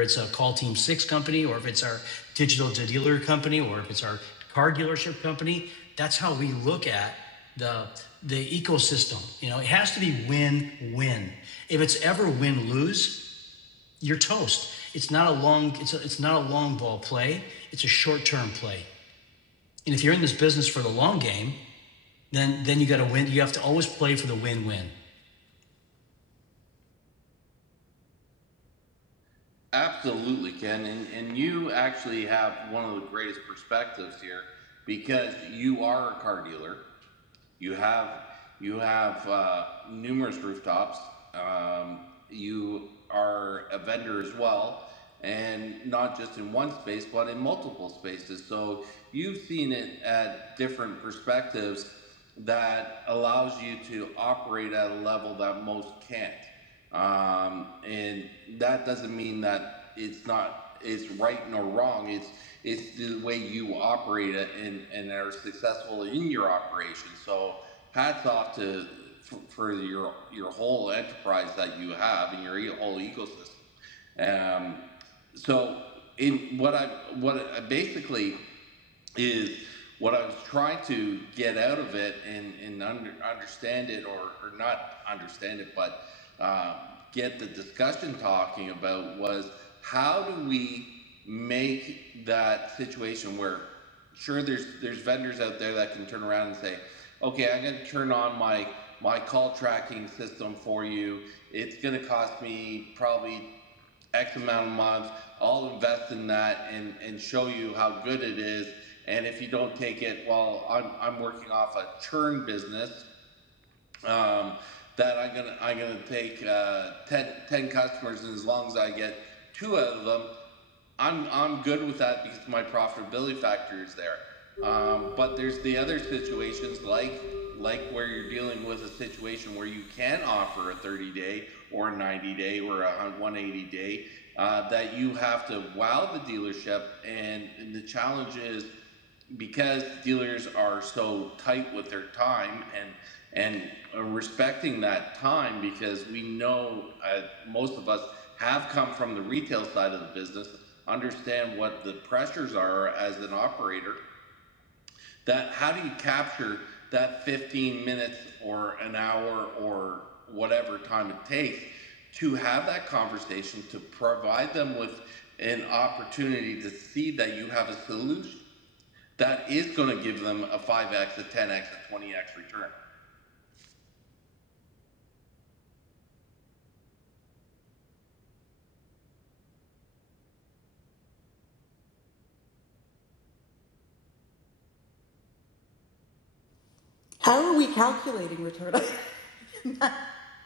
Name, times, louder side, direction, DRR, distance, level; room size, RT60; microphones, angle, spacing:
voice 1, 0.0-7.1 7.6-13.2 14.0-18.9 19.9-21.5 22.3-24.9, left 6 dB, 85° left, 11 dB, 0.4 m, -26 dB
voice 2, 29.7-34.4 34.9-36.8 37.6-38.2 38.6-41.1 41.3-42.0 42.3-42.8 43.1-44.8 45.2-51.9 52.4-56.4 56.9-59.7 60.0-60.6 60.8-67.6 67.9-73.5 73.8-74.8 75.3-75.8 76.2-78.4 79.1-86.8 87.1-89.5 89.8-90.8 91.3-93.7 94.2-98.7 99.0-103.4 104.1-113.0 114.0-119.1 119.5-120.3 121.0-124.2 124.6-127.2 127.5-138.7 139.3-148.0 148.4-150.5 150.9-154.0 155.0-156.6 156.9-160.0 160.3-168.4 169.2-172.7, right 4 dB, 50° right, 9 dB, 0.5 m, -30 dB
sound 1, 124.6-131.0, left 4 dB, 60° left, 0.9 m, -39 dB
voice 3, 187.2-190.1, left 3 dB, 20° left, 8 dB, 0.5 m, -26 dB
14.0 x 4.9 x 5.3 m, 1.3 s
head